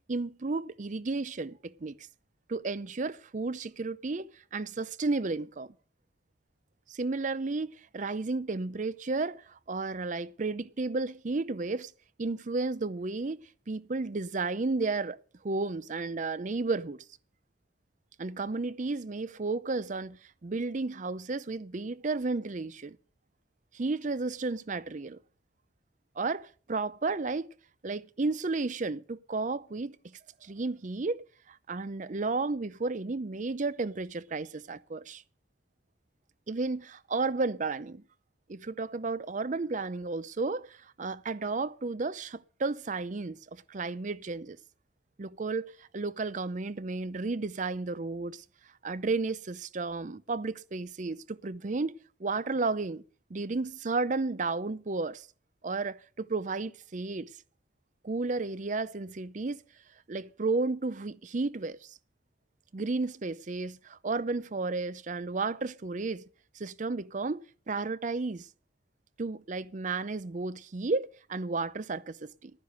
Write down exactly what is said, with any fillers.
improved irrigation techniques to ensure food security and sustainable income. Similarly, rising temperature or like predictable heat waves influence the way people design their homes and uh, neighborhoods. And communities may focus on building houses with better ventilation, heat resistance material, or proper like like insulation to cope with extreme heat and long before any major temperature crisis occurs. Even urban planning, if you talk about urban planning also, uh, adopt to the subtle science of climate changes. Local local government may redesign the roads, uh, drainage system, public spaces to prevent waterlogging during sudden downpours, or to provide shades cooler areas in cities like prone to he- heat waves. Green spaces, urban forest, and water storage system become prioritized to like manage both heat and water scarcity.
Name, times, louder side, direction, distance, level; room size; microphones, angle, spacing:
voice 1, 0.1-2.0 2.5-5.7 6.9-11.9 12.2-15.2 15.4-17.0 18.2-23.0 23.7-25.2 26.2-27.5 27.8-31.2 31.5-35.2 36.5-38.0 38.5-44.6 45.2-48.4 48.8-53.0 53.3-55.3 55.6-57.3 58.0-59.6 60.1-62.0 62.7-66.2 66.5-68.5 69.2-72.5, right 3 dB, 40° right, 0.5 m, -33 dB
12.5 x 9.8 x 6.7 m
head